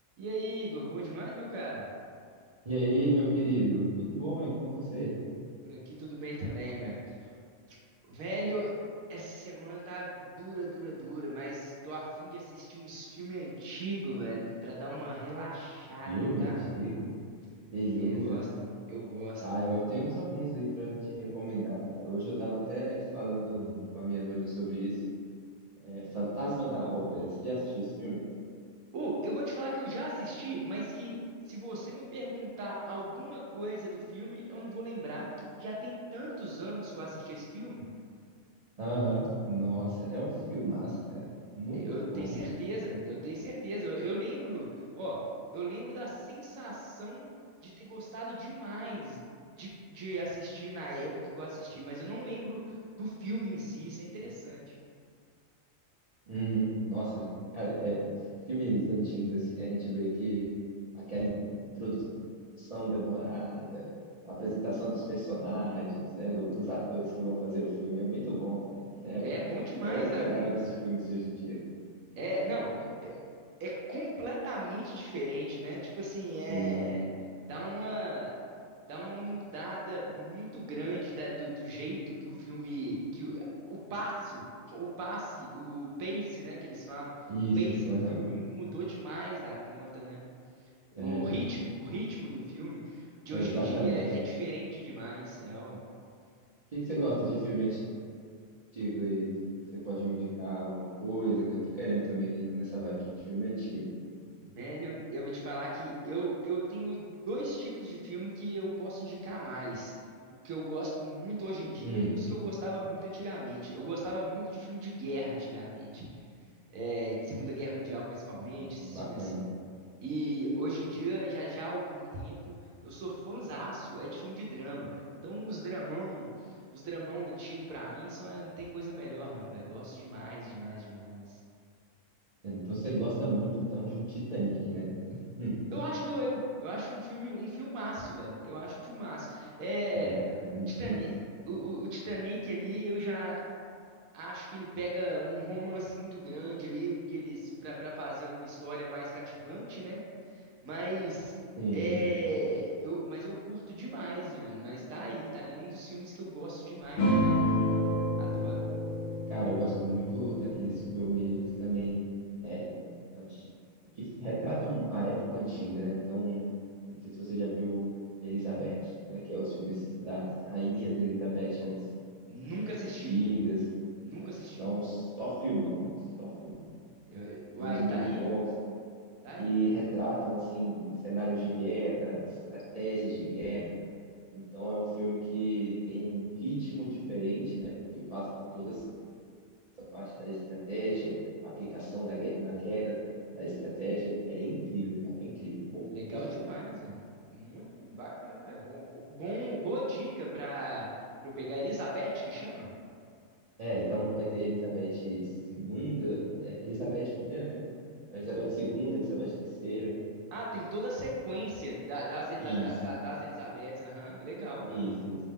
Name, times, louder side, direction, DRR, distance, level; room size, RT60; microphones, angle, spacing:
voice 1, 0.2-1.9 5.6-7.0 8.1-8.7 9.1-16.6 18.0-18.5 18.9-19.7 28.9-31.2 31.5-35.3 35.6-37.9 41.7-44.7 44.9-45.2 45.5-47.3 47.6-49.2 49.6-54.7 69.2-70.7 72.2-73.2 73.6-77.1 77.5-78.3 78.9-87.1 87.6-90.2 91.0-95.8 104.4-109.9 110.4-116.1 116.7-119.4 120.0-122.4 122.8-126.3 126.7-131.4 135.7-140.3 140.7-141.1 141.4-143.4 144.1-150.0 150.6-151.3 151.7-158.6 172.3-173.2 174.0-174.7 177.1-178.3 179.2-179.6 195.9-197.0 197.3-200.9 201.2-202.7 210.3-214.9, right 1 dB, 85° right, -4 dB, 1.0 m, -37 dB
voice 2, 2.6-5.1 16.1-17.0 17.7-18.4 19.4-25.0 25.8-28.2 38.8-41.3 41.6-41.8 42.1-42.4 56.3-57.2 57.5-58.0 58.5-60.5 60.9-61.3 61.7-62.0 62.6-63.8 64.2-69.3 69.8-71.6 76.5-76.9 87.3-88.2 91.0-91.2 93.3-94.0 96.7-97.8 98.7-99.3 99.7-103.9 111.8-112.1 118.4-119.4 132.4-135.5 139.9-140.1 140.4-141.0 151.6-152.1 159.3-162.0 162.4-162.7 163.1-163.4 164.0-166.4 166.9-167.9 168.2-171.7 172.6-173.6 174.1-174.3 174.6-175.8 176.2-176.7 177.6-178.4 179.4-183.7 184.3-187.7 188.1-188.3 188.5-188.8 189.9-190.4 190.7-191.1 191.4-192.9 193.3-196.4 203.6-207.6 208.1-210.0 212.4-212.7 214.7-215.2, right 2 dB, 45° right, -12 dB, 0.5 m, -33 dB
sound 1, 157.0-161.9, equal, 50° left, 0.7 m, -30 dB
2.9 x 2.1 x 3.4 m, 2.2 s
omnidirectional pair, 1.4 m